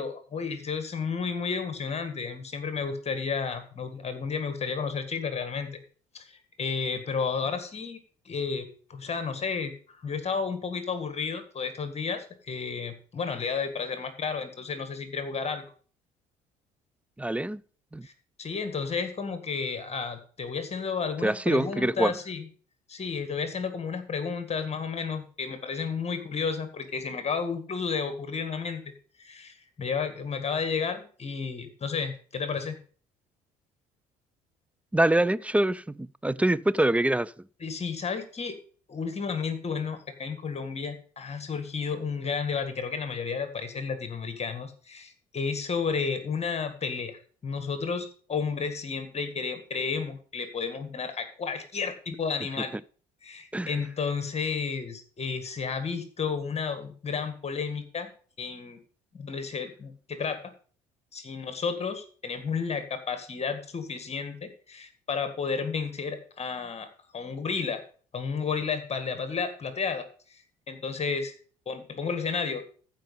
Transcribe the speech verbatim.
Uy, esto es muy, muy emocionante. Siempre me gustaría, me- algún día me gustaría conocer Chile realmente. Eh, pero ahora sí, eh, o sea, no sé, yo he estado un poquito aburrido todos estos días. Eh, bueno, el día de hoy para ser más claro, entonces no sé si quieres jugar algo. Dale. Sí, entonces es como que ah, te voy haciendo ¿Será algunas así vos? ¿Qué quieres jugar? preguntas, sí, sí, te voy haciendo como unas preguntas más o menos que me parecen muy curiosas porque se me acaba incluso de ocurrir en la mente. Me, lleva- me acaba de llegar y no sé, ¿qué te parece? Dale, dale. Yo, yo estoy dispuesto a lo que quieras hacer. Y sí, ¿sabes qué? Últimamente, bueno, acá en Colombia ha surgido un gran debate, creo que en la mayoría de los países latinoamericanos, es sobre una pelea. Nosotros, hombres, siempre cre- creemos que le podemos ganar a cualquier tipo de animal. Entonces, eh, se ha visto una gran polémica en donde se, se trata si nosotros tenemos la capacidad suficiente para poder vencer a, a un gorila, a un gorila de espalda patla- plateada. Entonces, pon- te pongo el escenario.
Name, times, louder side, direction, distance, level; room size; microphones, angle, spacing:
voice 1, 0.0-5.7 6.1-8.0 8.3-15.6 18.0-18.1 18.4-22.5 22.9-28.9 29.2-32.8 37.6-38.6 38.9-52.7 53.2-58.1 58.4-58.8 59.1-60.5 61.1-66.9 67.1-67.8 68.1-70.0 70.3-71.3 71.7-72.6, left 5 dB, 35° left, 1.9 m, -32 dB
voice 2, 17.2-17.6 17.9-18.0 21.2-22.1 34.9-37.3 53.5-53.7, right 1 dB, 5° right, 0.4 m, -25 dB
14.0 x 5.3 x 5.4 m
hypercardioid pair, 65°, 18 cm